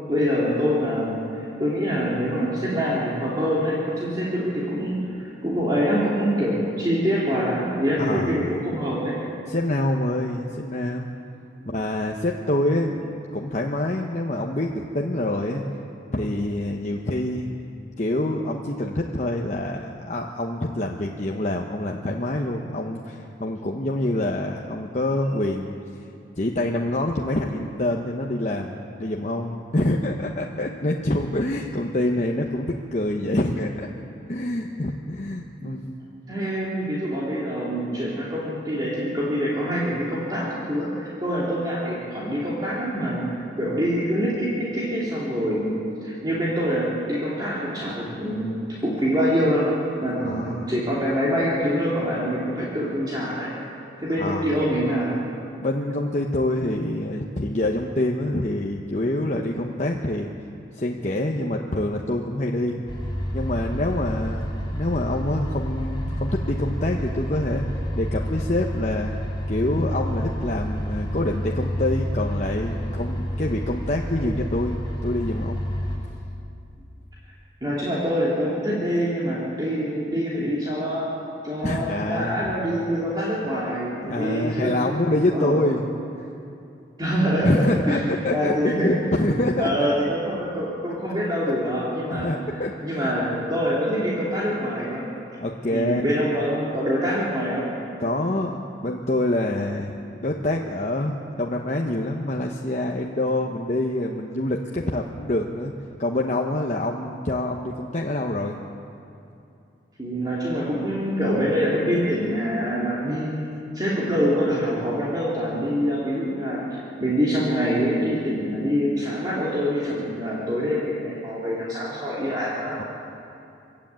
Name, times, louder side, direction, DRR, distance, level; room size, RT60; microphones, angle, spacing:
voice 1, 0.1-9.1 11.6-11.7 35.6-35.9 36.3-43.2 43.6-45.7 46.0-49.6 50.0-53.5 54.0-55.1 77.6-81.1 81.4-84.8 85.3-85.6 87.0-88.0 88.3-89.1 89.6-95.0 95.7-97.7 110.0-113.4 113.7-122.8, equal, 25° right, -7 dB, 3.0 m, -25 dB
voice 2, 8.0-8.5 9.5-11.1 11.7-15.6 16.1-17.5 18.0-25.7 26.4-33.9 34.3-35.8 50.2-50.7 54.2-54.6 55.6-60.3 60.8-62.8 63.3-67.6 67.9-69.2 69.5-75.6 81.6-82.4 84.0-85.8 87.4-89.9 92.1-93.1 95.4-96.2 98.0-99.9 100.2-105.7 106.0-108.6 122.8-122.9, left 1 dB, 40° left, 0 dB, 1.0 m, -26 dB
sound 1, 62.9-76.0, equal, 25° left, 4.4 m, -29 dB
24.5 x 12.0 x 8.9 m, 2.7 s
head